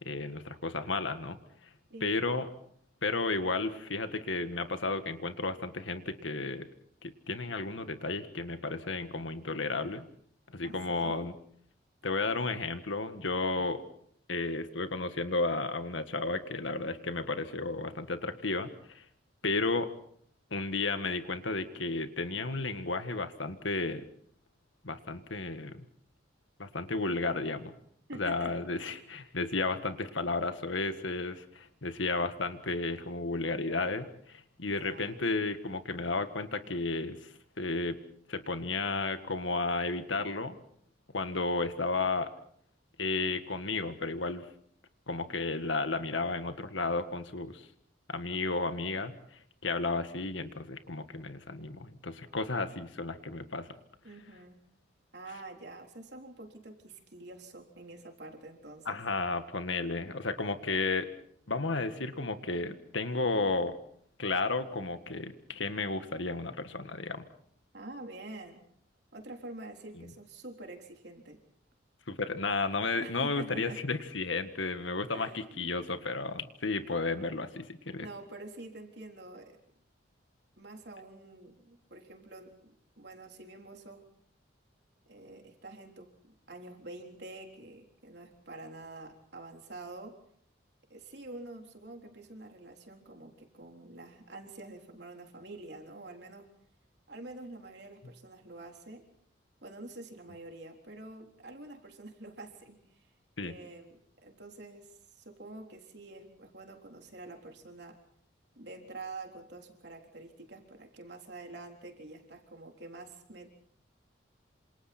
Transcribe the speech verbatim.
eh, nuestras cosas malas, ¿no? Bien. Pero, pero igual, fíjate que me ha pasado que encuentro bastante gente que, que tienen algunos detalles que me parecen como intolerables. Así Así. como, te voy a dar un ejemplo. Yo eh, estuve conociendo a, a una chava que la verdad es que me pareció bastante atractiva, pero un día me di cuenta de que tenía un lenguaje bastante, bastante, bastante vulgar, digamos. O sea, dec- decía bastantes palabras soeces, decía bastantes como vulgaridades, y de repente como que me daba cuenta que se, se ponía como a evitarlo cuando estaba eh, conmigo, pero igual como que la, la miraba en otros lados con sus amigos o amigas que hablaba así y entonces como que me desanimó. Entonces cosas así son las que me pasan. Ujú. Ah, ya, o sea, sos un poquito quisquilloso en esa parte entonces. Ajá, ponele. O sea, como que, vamos a decir como que tengo claro como que qué me gustaría en una persona, digamos. Ah, bien. Otra forma de decir que sos súper exigente. Súper, nada, no me, no me gustaría ser exigente, me gusta más quisquilloso, pero sí, puedes verlo así si quieres. No, pero sí te entiendo. eh, Más aún, por ejemplo, bueno, si bien vos sos, eh, estás en tus años veinte que, que no es para nada avanzado, eh, sí, uno supongo que empieza una relación como que con las ansias de formar una familia, ¿no? O al menos, al menos la mayoría de las personas lo hace. Bueno, no sé si la mayoría, pero algunas personas lo hacen. Sí, Eh, entonces, supongo que sí es, es bueno conocer a la persona de entrada con todas sus características para que más adelante, que ya estás como que más met-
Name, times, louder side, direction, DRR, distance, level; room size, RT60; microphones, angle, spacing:
voice 1, 0.0-1.4 2.0-2.5 3.0-6.7 7.0-10.0 10.5-11.3 12.0-13.8 14.3-19.0 19.4-19.9 20.5-24.0 24.8-25.9 26.6-27.7 28.1-38.0 38.3-40.5 41.1-42.3 43.0-44.5 45.1-47.6 48.1-53.7 58.9-61.1 61.5-63.8 64.2-67.3 72.1-78.1 103.4-103.6, left 3 dB, 80° left, 9 dB, 1.8 m, -33 dB
voice 2, 1.9-2.3 10.6-11.3 28.1-28.6 28.8-29.0 34.7-35.3 54.0-54.6 55.1-59.0 67.7-68.6 69.1-71.4 73.0-73.8 75.1-75.7 78.0-79.6 80.6-84.0 85.1-90.2 90.9-96.5 97.1-99.0 99.6-103.1 103.4-108.0 108.6-113.5, right 2 dB, 60° right, 2 dB, 3.8 m, -47 dB
27.5 x 27.0 x 4.4 m, 0.63 s
head